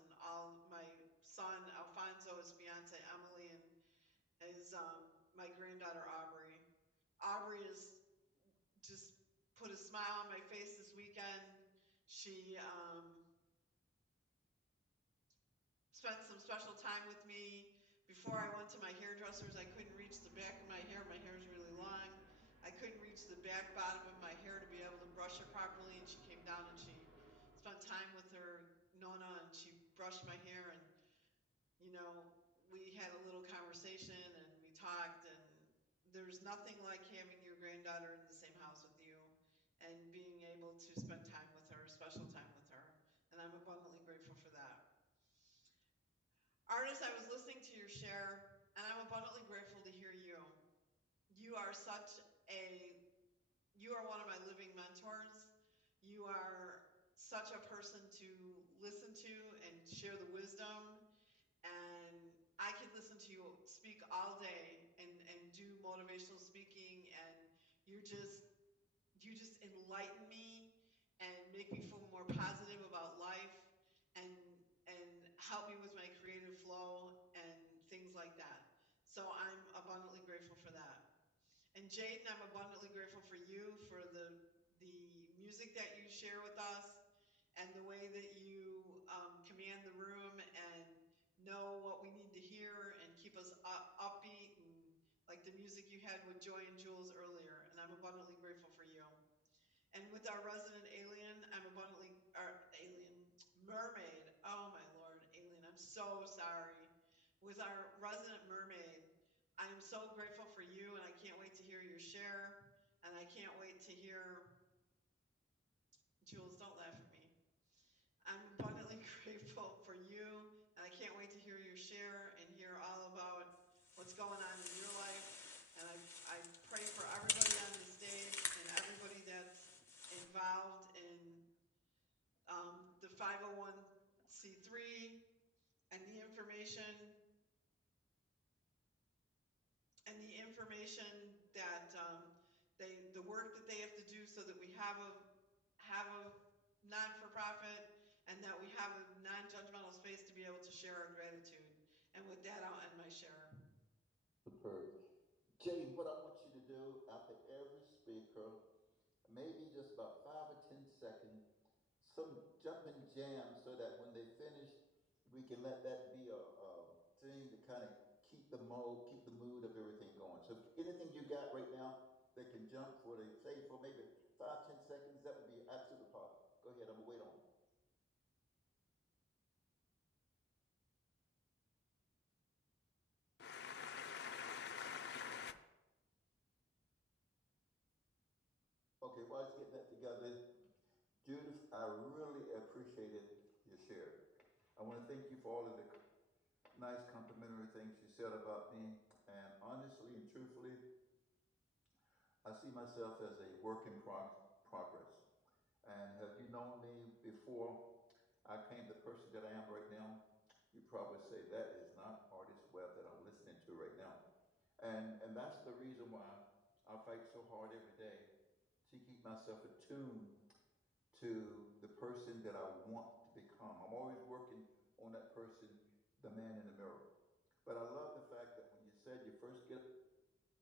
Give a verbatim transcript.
and all my son Alfonso, his fiance Emily, and his um, my granddaughter Aubrey. Aubrey has just put a smile on my face this weekend. She um, spent some special time with me. Before I went to my hairdressers, I couldn't reach the back of my hair. My hair is really long. I couldn't reach the back bottom of my hair to be able to brush it properly, and she came down and she spent time with her Nona, and she brushed my hair, and you know, we had a little conversation and we talked, and there's nothing like having your granddaughter in the same house with you and being able to spend time with her, special time with her, and I'm abundantly grateful for that. Artists, I was listening to your share, and I'm abundantly grateful to hear you. You are such a, you are one of my living mentors. You are such a person to listen to and share the wisdom, and I could listen to you speak all day and, and do motivational speaking, and you're just, you just enlighten me and make me feel more positive about life, and and help me with my creative flow and things like that. So I'm abundantly grateful for that. And Jaden, I'm abundantly grateful for you, for the the music that you share with us, and the way that you um, command the room and know what we need to hear and keep us up, upbeat, and like the music you had with Joy and Jules earlier, and I'm abundantly grateful for you. And with our resident alien, I'm abundantly, or alien, mermaid, oh my Lord, alien, I'm so sorry. With our resident mermaid, I am so grateful for you, and I can't wait to hear your share, and I can't wait to hear, Jules, don't laugh at me. I'm abundantly grateful for you, and I can't wait to hear your share and hear all about what's going on in your life. And I, I pray for everybody on the stage and everybody that's involved in um, the five oh one c three and the information and the information that um, they, the work that they have to do so that we have a have a non-for-profit and that we have a non-judgmental space to be able to share our gratitude. And with that, I'll end my share. Superb. Jay, what I want you to do after every speaker, maybe just about five or ten seconds, some jumping jams so that when they finish, we can let that be a, a thing to kind of keep the mode, keep the mood of everything going. So anything you got right now that can jump for the say for maybe five, ten seconds, that would be absolutely perfect. Go ahead, I'm gonna wait on. Okay, while I was getting that together, Judith, I really appreciated your share. I want to thank you for all of the nice complimentary things you said about me. And honestly and truthfully, I see myself as a work in pro progress. And have you known me before I came the person that I am right now? You probably say that is not Artist Webb that I'm listening to right now. And, and that's the reason why I fight so hard every day to keep myself attuned to the person that I want to become. I'm always working on that person, the man in the mirror. But I love the fact that when you said you first get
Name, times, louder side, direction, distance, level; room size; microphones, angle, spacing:
voice 1, 0.0-4.1 4.4-6.6 7.2-8.0 8.4-8.5 8.8-9.1 9.6-13.2 15.9-31.2 31.8-32.3 32.6-35.7 36.0-39.3 39.8-42.9 43.3-44.8 45.4-45.7 46.7-48.4 48.7-50.6 51.3-53.0 53.7-55.5 56.0-56.8 57.2-61.0 61.3-68.4 69.1-78.6 79.1-81.0 81.5-84.4 84.7-91.0 91.4-94.9 95.3-99.2 99.9-109.1 109.6-112.5 113.0-114.5 116.2-117.3 117.8-120.5 120.8-123.5 124.0-125.4 125.7-129.7 130.1-131.4 132.5-133.9 134.2-135.2 135.9-137.1 140.1-145.3 145.8-146.3 146.8-153.7, right 1 dB, 40° right, 1.2 m, -53 dB
sound 1, 19.2-27.6, equal, 70° right, 1.6 m, -66 dB
Bush Rubbing Movement, 123.9-130.3, left 4 dB, 15° left, 0.7 m, -46 dB
voice 2, 154.5-155.1 155.6-158.5 159.3-161.4 162.0-164.7 165.2-167.9 168.2-171.9 172.4-174.0 174.4-176.3 176.6-177.4 189.0-190.4 191.2-193.2 193.6-194.1 194.8-196.0 196.7-199.0 199.3-200.8 202.1-204.3 204.6-205.2 205.8-207.8 208.4-210.2 210.7-214.2 214.8-216.4 216.8-218.2 218.9-220.3 221.1-224.6 225.0-225.7 226.2-227.0 227.7-229.8, equal, 5° right, 1.1 m, -53 dB
voice 3, 183.4-185.6, left 7 dB, 65° left, 0.5 m, -47 dB
10.5 x 10.5 x 2.3 m
head